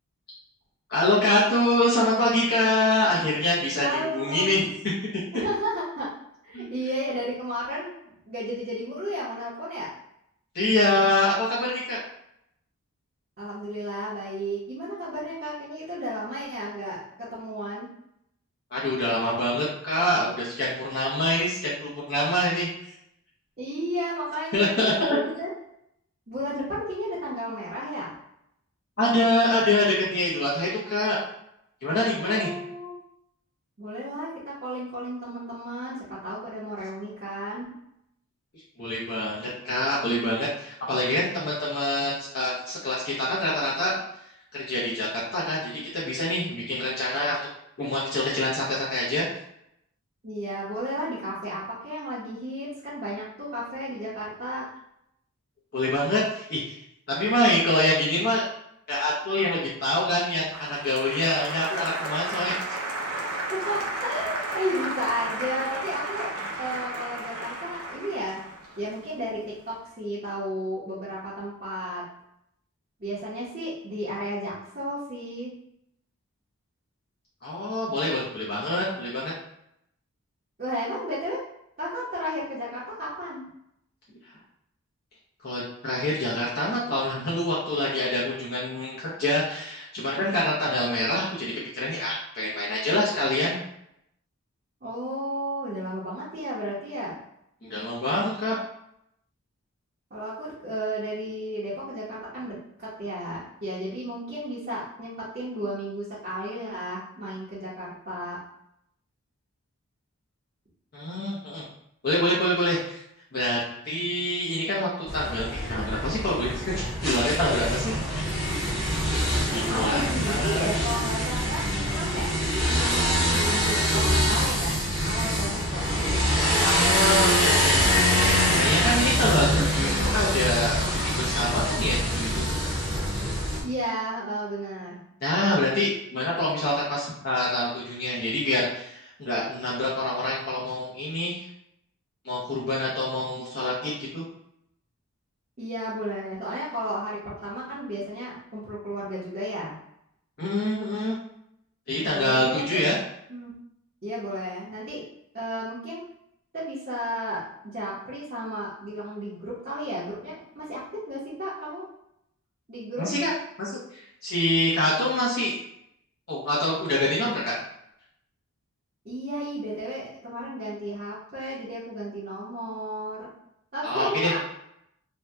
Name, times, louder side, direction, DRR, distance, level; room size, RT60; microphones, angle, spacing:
voice 1, 0.9-4.6 6.5-6.7 10.5-12.0 18.7-22.9 24.5-25.2 29.0-31.2 31.8-32.5 38.8-44.0 44.5-47.4 47.8-49.2 55.7-56.7 57.1-58.4 58.9-62.5 77.4-79.3 85.4-93.6 97.6-98.5 110.9-111.6 112.0-113.0 113.3-118.3 119.5-120.7 126.6-127.8 128.5-132.4 135.2-141.4 142.2-144.2 150.4-151.2 151.9-153.0 163.0-163.3 163.6-165.6 166.3-167.5 173.8-174.3, left 1 dB, 45° left, -7 dB, 0.6 m, -26 dB
voice 2, 3.8-4.7 5.3-6.1 6.4-9.9 13.4-17.9 23.6-25.5 26.3-28.1 32.1-33.0 33.8-37.7 50.2-54.6 63.5-68.4 68.8-72.0 73.0-75.5 80.6-81.4 81.8-83.4 94.8-97.2 100.1-108.4 119.7-122.3 122.6-125.8 133.6-135.0 145.6-149.7 152.1-152.6 153.3-153.5 154.0-155.0 155.3-156.0 156.5-161.8 162.7-163.1 169.0-173.3 173.7-174.4, equal, 40° right, -9 dB, 0.8 m, -33 dB
Applause, 60.5-69.5, right 2 dB, 85° right, 0.5 m, -33 dB
sound 1, 115.1-133.6, equal, ahead, 0.8 m, -25 dB
2.7 x 2.2 x 3.3 m, 0.76 s
head